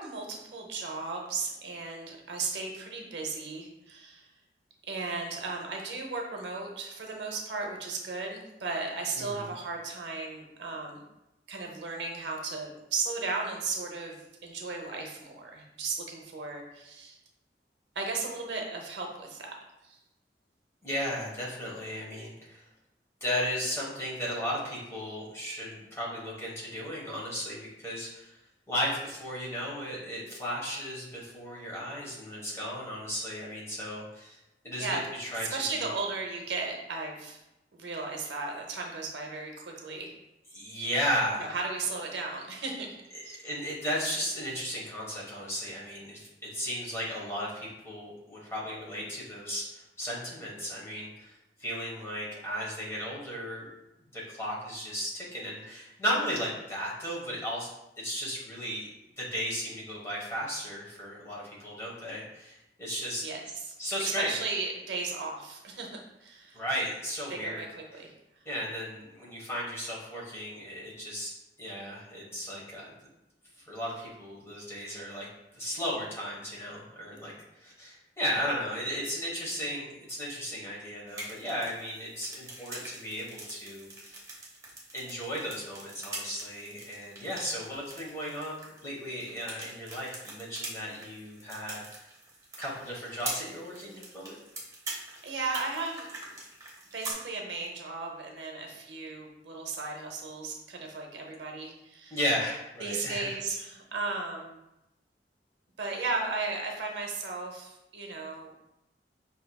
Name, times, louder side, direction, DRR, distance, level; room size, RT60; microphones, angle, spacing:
voice 1, 0.0-4.3 4.8-11.0 11.5-14.2 14.4-17.2 17.9-19.5 19.8-20.0 34.8-35.0 35.3-37.4 37.7-40.1 41.4-42.9 43.2-43.5 63.2-63.7 64.2-66.6 67.3-68.1 95.2-96.1 96.9-102.2 102.8-104.6 105.8-108.5, right 3 dB, 75° right, 1 dB, 0.7 m, -35 dB
voice 2, 9.2-9.5 20.8-22.6 23.2-28.3 28.7-34.4 34.6-35.9 40.5-41.5 43.4-51.3 51.6-53.7 54.1-57.7 58.0-58.9 59.2-63.2 63.8-64.3 66.5-67.6 67.9-68.0 68.4-71.3 71.6-72.9 73.7-75.3 75.5-84.2 84.9-91.8 92.6-94.3 102.1-103.4, equal, 15° left, -5 dB, 1.1 m, -35 dB
sound 1, 81.1-97.1, right 2 dB, 20° right, 0.9 m, -44 dB
5.8 x 2.8 x 2.2 m, 0.92 s
head